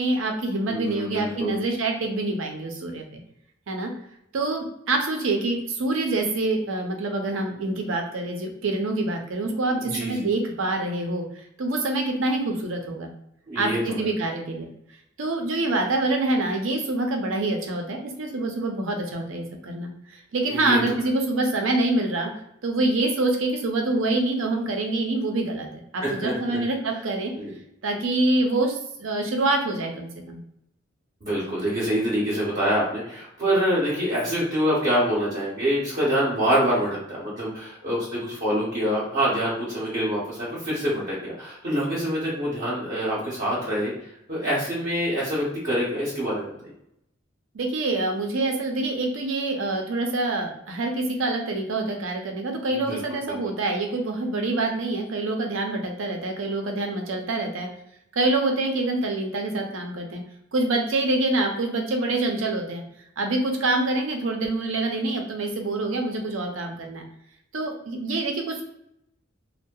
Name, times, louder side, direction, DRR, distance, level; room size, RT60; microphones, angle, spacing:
voice 1, 0.0-3.2 3.7-3.9 4.3-13.1 13.5-14.7 15.2-22.3 22.6-27.3 27.8-30.4 47.5-57.7 58.1-60.2 60.5-62.8 63.2-67.0 67.5-68.6, right 2 dB, 75° right, 3 dB, 0.5 m, -26 dB
voice 2, 0.7-1.5 9.8-10.1 13.5-14.0 20.5-20.8 26.0-26.3 27.4-27.5 31.2-43.9 44.3-46.5 52.7-53.0, equal, 50° right, -7 dB, 0.8 m, -25 dB
2.6 x 2.1 x 2.3 m, 0.78 s
head